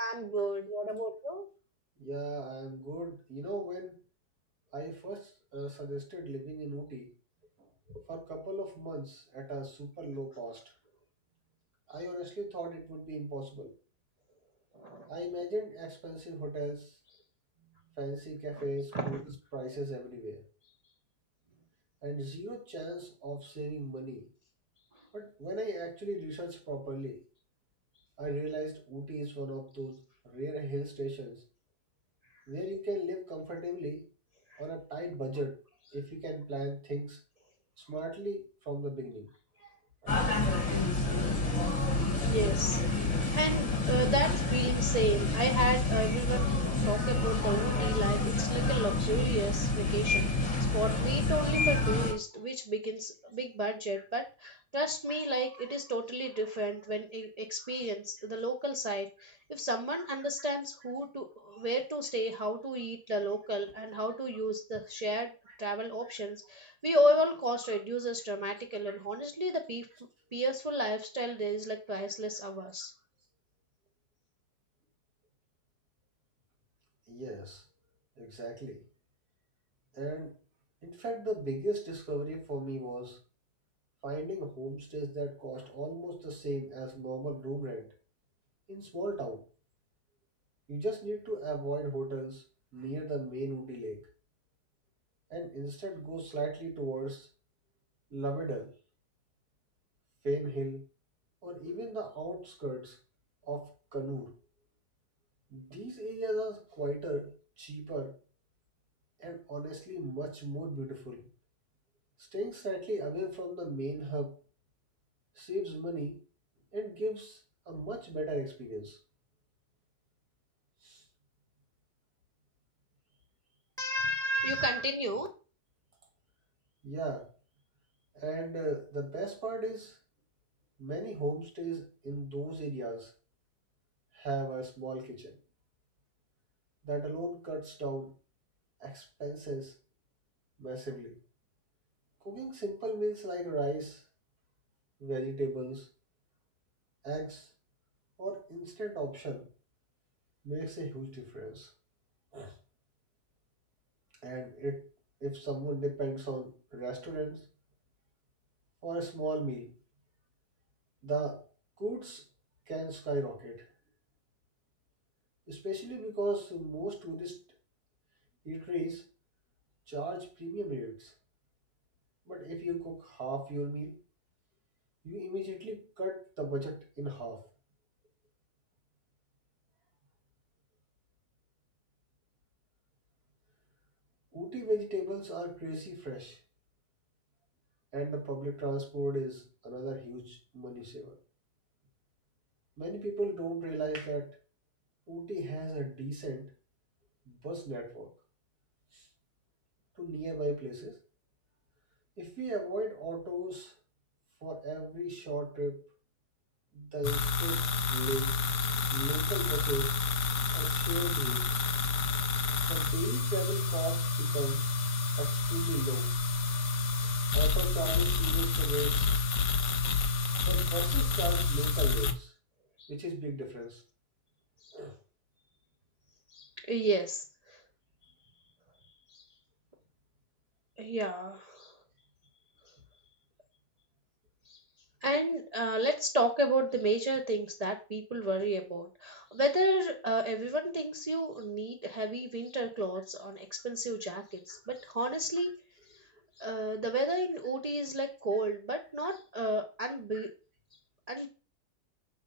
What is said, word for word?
I'm good. What about you? Yeah, I am good. You know, when I first uh, suggested living in Ooty for a couple of months at a super low cost, I honestly thought it would be impossible. I imagined expensive hotels, fancy cafes, tourist prices everywhere, and zero chance of saving money. But when I actually researched properly, I realized Ooty is one of those rare hill stations where you can live comfortably on a tight budget if you can plan things smartly from the beginning. Yes, and uh, that's feeling same. I had everyone talk about the Ooty like it's like a luxurious vacation spot made only for tourists, which begins big budget. But trust me, like it is totally different when you experience the local side. If someone understands who to where to stay, how to eat the local, and how to use the shared travel options, we overall cost reduces dramatically. And honestly, the peaceful peaceful lifestyle there is like priceless hours. Yes, exactly. And in fact, the biggest discovery for me was finding homestays that cost almost the same as normal room rent in small town. You just need to avoid hotels near the main Ooty lake and instead go slightly towards Lavadal, Fame Hill, or even the outskirts of Kannur. These areas are quieter, cheaper, and honestly much more beautiful. Staying slightly away from the main hub saves money and gives a much better experience. You continue. Yeah, and uh, the best part is many homestays in those areas have a small kitchen that alone cuts down expenses massively. Cooking simple meals like rice, vegetables, eggs, or instant option makes a huge difference. And it if someone depends on restaurants for a small meal, the costs can skyrocket, especially because most tourist eateries charge premium rates. But if you cook half your meal, you immediately cut the budget in half. Ooty vegetables are crazy fresh, and the public transport is another huge money saver. Many people don't realize that Ooty has a decent bus network to nearby places. If we avoid autos for every short trip, the instead link local buses or shared routes, the daily travel cost becomes extremely low. Auto charges tourist rates, but buses charge local rates, which is big difference. Yes. Yeah. And uh, let's talk about the major things that people worry about. Whether uh, everyone thinks you need heavy winter clothes or expensive jackets, but honestly, uh, the weather in Ooty is like cold, but not uh, unbe-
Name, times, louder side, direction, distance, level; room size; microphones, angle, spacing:
voice 1, 0.0-1.5 14.7-15.1 18.6-18.7 18.9-19.2 34.5-34.6 39.6-39.7 41.8-46.5 46.8-65.3 65.6-69.9 70.3-72.9 123.8-125.3 219.6-219.8 220.4-220.5 222.8-222.9 224.6-224.8 226.3-227.6 229.1-229.2 230.8-231.8 234.5-234.6 235.0-245.5 245.9-246.1 246.4-250.3 251.1-251.3, right 1 dB, 85° right, 0.3 m, -32 dB
voice 2, 2.0-4.0 4.7-7.1 7.9-10.6 11.9-13.7 15.1-16.9 18.0-20.4 22.0-24.3 25.1-27.2 28.2-31.4 32.5-34.1 34.6-35.6 35.9-37.2 37.8-39.3 40.0-40.2 46.0-46.1 53.9-54.0 66.0-66.1 68.9-69.0 77.1-77.6 78.2-78.8 79.9-80.4 80.8-83.2 84.0-87.9 88.7-89.4 90.7-92.4 92.7-94.1 95.3-97.3 98.1-98.7 100.2-100.8 101.4-103.0 103.4-104.3 105.5-107.3 107.6-108.2 109.2-111.2 112.3-114.4 115.4-116.2 116.7-117.4 117.7-119.0 120.8-121.0 124.4-124.8 126.8-127.3 128.2-130.0 130.8-133.1 134.1-135.4 136.8-138.1 138.8-139.7 140.6-141.2 142.2-144.0 145.0-145.9 147.0-147.5 148.2-149.5 150.4-151.7 152.3-152.6 154.2-154.8 155.2-157.5 158.8-159.7 161.0-161.4 161.8-162.2 162.7-163.7 165.5-167.4 168.4-169.0 169.9-171.1 172.3-174.0 175.0-177.5 184.3-186.4 187.9-191.2 192.8-194.4 195.1-196.5 197.3-198.1 198.9-199.1 200.0-201.0 202.2-203.7 204.4-205.8 206.7-207.6 207.9-208.4 208.9-210.0 210.5-211.6 212.6-214.8 215.2-216.1 217.3-219.1 220.4-222.3 222.9-223.8 224.7-225.0 250.1-250.3, right 1 dB, 60° right, 2.3 m, -37 dB
sound 1, 40.1-52.1, left 3 dB, 25° left, 1.3 m, -29 dB
sound 2, 207.0-222.1, left 4 dB, 65° left, 1.1 m, -29 dB
6.4 x 3.6 x 5.3 m
omnidirectional pair, 1.8 m